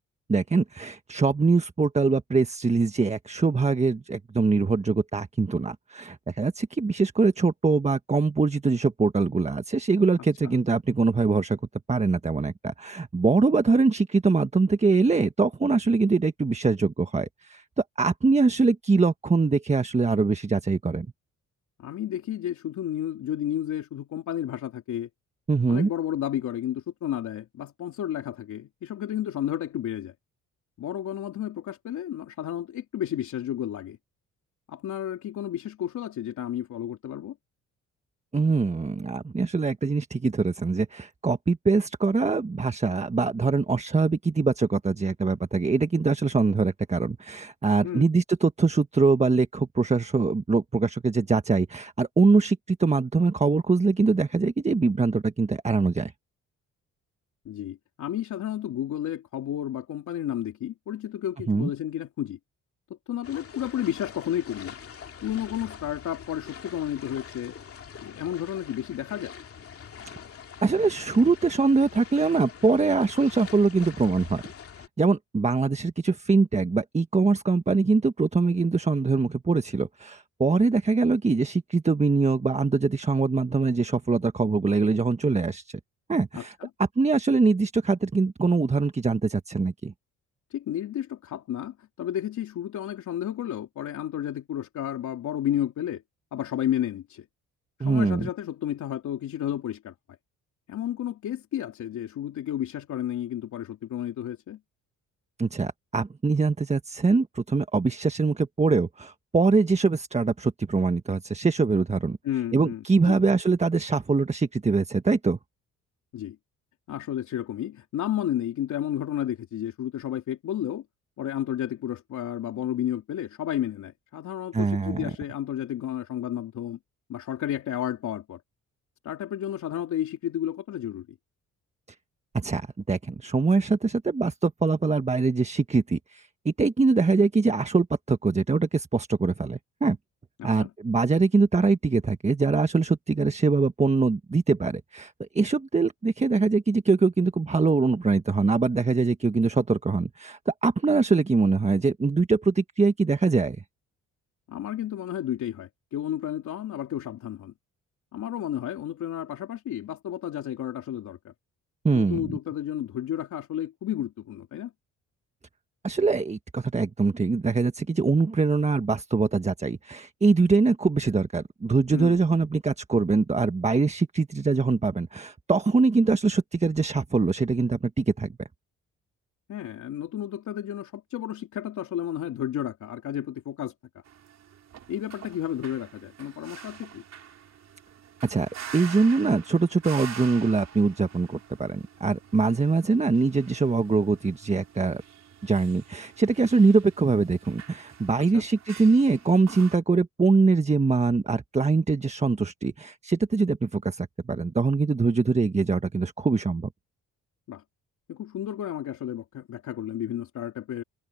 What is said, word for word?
দেখেন, সব news portal বা প্রেস রিলিজ যে একশো ভাগের একদম নির্ভরযোগ্য তা কিন্তু না। দেখা যাচ্ছে কি বিশেষ করে ছোট বা কম পরিচিত যেসব পোর্টালগুলা আছে সেগুলোর ক্ষেত্রে আচ্ছা। কিন্তু আপনি কোনোভাবে ভরসা করতে পারেন না তেমন একটা। বড় বা ধরেন স্বীকৃত মাধ্যম থেকে এলে তখন আসলে কিন্তু এটা একটু বিশ্বাসযোগ্য হয়। তো আপনি আসলে কি লক্ষণ দেখে আসলে আরো বেশি যাচাই করেন? আমি দেখি যে শুধু নিউজ যদি নিউজে শুধু কোম্পানির ভাষা থাকে, হু, হু। অনেক বড়, বড় দাবি করে কিন্তু সূত্র না দেয় বা স্পন্সরড লেখা থাকে, এসব ক্ষেত্রে কিন্তু সন্দেহটা একটু বেড়ে যায়। বড় গণমাধ্যমে প্রকাশ পেলে ন সাধারণত একটু বেশি বিশ্বাসযোগ্য লাগে। আপনার কি কোনো বিশেষ কৌশল আছে যেটা আমি ফলো করতে পারবো? হুম, আপনি আসলে একটা জিনিস ঠিকই ধরেছেন যে কপি পেস্ট করা ভাষা বা ধরেন অস্বাভাবিক ইতিবাচকতা যে একটা ব্যাপার থাকে এটা কিন্তু আসলে সন্দেহের একটা কারণ। আর হুম, নির্দিষ্ট তথ্যসূত্র বা লেখক প্রশাস লোক প্রকাশকের যে যাচাই আর অন্য স্বীকৃত মাধ্যমের খবর খুঁজলে কিন্তু দেখা যায় কি যে বিভ্রান্তটা কিন্তু এড়ানো যায়। জি। আমি সাধারণত Google এ খবর বা কোম্পানির নাম দেখি। পরিচিত কেউ কিছু হুম। বলেছেন কিনা খুঁজি। তথ্য না পেলে পুরাপুরি বিশ্বাস কখনোই করি না। পুরনো কোনো স্টার্টআপ পরে সত্যি প্রমাণিত হয়েছে, এমন ঘটনা কি বেশি দেখা যায়? আসলে শুরুতে সন্দেহ থাকলেও না পরে আসল সাফল্য কিন্তু প্রমাণ হয়। যেমন বাংলাদেশের কিছু ফিনটেক বা ই-কমার্স কোম্পানি কিন্তু প্রথম এ কিন্তু সন্দেহের মুখে পড়েছিল। পরে দেখা গেল কি যে স্বীকৃত বিনিয়োগ বা আন্তর্জাতিক সংবাদ মাধ্যমে যে সফলতার খবরগুলো এগুলো যখন চলে আসছে, হ্যাঁ? আচ্ছা। তো আপনি আসলে নির্দিষ্ট খাতের কিন কোনো উদাহরণ কি জানতে চাচ্ছেন নাকি? ঠিক নির্দিষ্ট খাত না। তবে দেখেছি শুরুতে অনেকে সন্দেহ করলেও পরে আন্তর্জাতিক পুরস্কার বা বড় বিনিয়োগ পেলে আবার সবাই মেনে নিচ্ছে। সময়ের হুম। সাথে, সাথে সত্য মিথ্যা হয়তো কিছুটা হলেও পরিষ্কার হয়। এমন কোনো কেস কি আছে যে শুরুতে কেউ বিশ্বাস করেননি কিন্তু পরে সত্যি প্রমাণিত হয়েছে? আচ্ছা, আপনি জানতে চাচ্ছেন প্রথম এ অবিশ্বাসের মুখে পড়েও পরে যেসব স্টার্টআপ সত্যি প্রমাণিত হচ্ছে সেসবের উদাহরণ হুম, এবং হুম, জি, কিভাবে আসলে তাদের সাফল্যটা স্বীকৃতি পেয়েছে, তাই তো? জি। আসলে সেরকমই। নাম মনে নেই কিন্তু এমন ঘটনা দেখেছি যে শুরুতে সবাই ফেক বললেও পরে আন্তর্জাতিক পুরস্কার বা বড় বিনিয়োগ পেলে সবাই মেনে নেয়। সাধারণত স্বীকৃতি হ্যাঁ। আসে আন্তর্জাতিক গ সংবাদ মাধ্যম বা সরকারি একটা অ্যাওয়ার্ড পাওয়ার পর। স্টার্টআপ এর জন্য সাধারণত এই স্বীকৃতিগুলো কতটা জরুরি? আচ্ছা দেখেন, সময়ের সাথে, সাথে বাস্তব ফলাফল আর বাইরের যে স্বীকৃতি, এটাই কিন্তু দেখা যায় কি যে আসল পার্থক্য যেটা ওটাকে স্পষ্ট করে ফেলে। হ্যাঁ? আচ্ছা। আর বাজারে কিন্তু তারাই টিকে থাকে যারা আসলে সত্যিকারের সেবা বা পণ্য দিতে পারে। তো এসব দেল দেখে দেখা যায় কি যে কেউ, কেউ কিন্তু খুব ভালো অনুপ্রাণিত হন। আবার দেখা যায় যে কেউ কিন্তু সতর্ক হন। তো আপনার আসলে কি মনে হয় যে দুই টা প্রতিক্রিয়াই কি দেখা যায়? আমার কিন্তু মনে হয় দুই টাই হয়। কেউ অনুপ্রাণিত হন, আবার কেউ সাবধান হন। আমারও মনে হয় অনুপ্রেরণার পাশাপাশি বাস্তবতা যাচাই করাটা আসলে দরকার। হুম। নতুন উদ্যোক্তাদের জন্য ধৈর্য রাখা আসলে খুবই গুরুত্বপূর্ণ, তাই না? আসলে এই কথাটা একদম ঠিক। দেখা যাচ্ছে কি যে অনুপ্রেরণা আর বাস্তবতা যাচাই। এই দুই টাই না খুব বেশি দরকার। ধৈর্য হুম, ধরে যখন আপনি কাজ করবেন তো আর বাইরের স্বীকৃতিটা যখন পাবেন, তখনই কিন্তু আসলে সত্যিকারের যে সাফল্য সেটা কিন্তু আপনার টিকে থাকবে। হ্যাঁ, নতুন উদ্যোক্তাদের জন্য সবচেয়ে বড় শিক্ষাটা তো আসলে মনে হয় ধৈর্য রাখা আর কাজের প্রতি ফোকাস থাকা। এই ব্যাপারটা কিভাবে ধরে রাখা যায়? কোন পরামর্শ আছে কি? আচ্ছা, এইজন্য না ছোট, ছোট অর্জনগুলা আপনি উদযাপন করতে পারেন। আর মাঝে, মাঝে না নিজের যেসব অগ্রগতির যে একটা জার্নি, সেটাকে আসলে নিরপেক্ষভাবে দেখুন। আচ্ছা। বাইরের স্বীকৃতি নিয়ে কম চিন্তা করে পণ্যের যে মান আর ক্লায়েন্টের যে সন্তুষ্টি, সেটাতে যদি আপনি ফোকাস রাখতে পারেন, তখন কিন্তু ধৈর্য ধরে এগিয়ে যাওয়াটা কিন্তু খুবই সম্ভব। বাহ! আপনি খুব সুন্দর করে আমাকে আসলে বখ্যা ব্যাখ্যা করলেন বিভিন্ন স্টার্টআপ এর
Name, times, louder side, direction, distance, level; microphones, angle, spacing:
voice 1, 0.3-11.6 11.9-21.1 25.5-25.9 38.3-56.1 61.5-61.7 70.6-74.4 75.0-85.8 86.1-86.5 87.0-89.9 97.8-98.3 105.4-112.2 112.5-115.4 124.5-125.1 132.3-140.0 140.4-153.6 161.8-162.2 165.8-178.5 188.2-195.0 195.4-206.7, right 4 dB, 20° right, 1.3 m, -23 dB
voice 2, 21.8-25.1 25.7-30.1 30.8-34.0 34.7-37.4 47.8-48.1 57.5-62.4 63.1-64.8 65.2-67.6 68.0-69.3 86.3-86.7 90.5-96.0 96.3-97.3 97.8-99.9 100.7-104.6 112.2-113.2 116.1-116.4 116.9-120.8 121.2-126.8 127.1-128.4 129.0-131.2 140.4-140.7 154.5-157.5 158.1-161.3 161.9-164.7 171.9-172.2 179.5-183.7 184.9-187.0 198.3-198.5 207.5-207.6 208.1-210.8, left 11 dB, 70° left, 3.5 m, -32 dB
sound 1, 63.2-74.9, left 7 dB, 50° left, 2.4 m, -44 dB
sound 2, 184.1-199.8, right 9 dB, 60° right, 3.5 m, -46 dB
cardioid pair, 90°, 30 cm